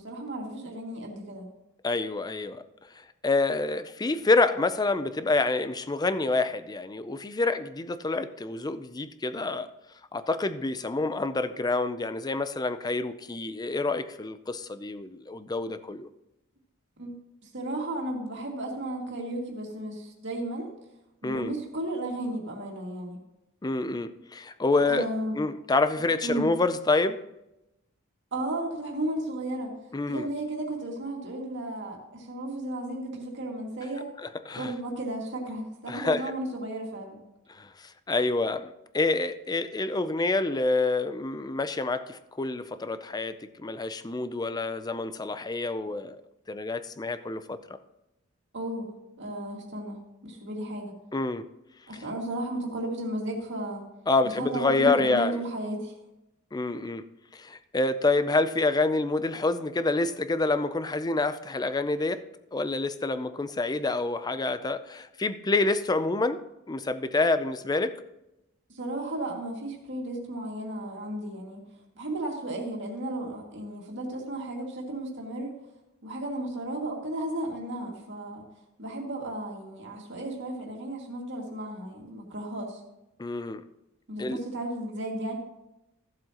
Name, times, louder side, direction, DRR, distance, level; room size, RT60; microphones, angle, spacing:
voice 1, 0.0-1.5 17.0-17.1 17.5-20.7 21.2-23.2 24.9-25.4 26.2-26.5 28.3-29.7 30.1-34.1 34.6-37.2 48.5-48.9 49.2-51.0 51.9-53.9 54.4-55.9 68.7-71.6 72.0-75.5 76.0-78.4 78.8-82.8 84.1-85.4, right 1 dB, 55° right, 0 dB, 2.2 m, -34 dB
voice 2, 1.8-2.6 2.9-9.7 10.1-16.1 21.2-21.5 23.6-25.1 25.3-27.2 29.9-30.3 34.2-34.7 35.9-36.2 37.5-46.2 46.5-47.6 51.1-51.5 54.1-55.4 56.5-57.0 57.3-62.2 62.5-66.4 66.7-67.9 83.2-83.6 84.2-84.4, left 3 dB, 20° left, 12 dB, 0.4 m, -27 dB
15.0 x 7.6 x 2.9 m, 0.90 s
head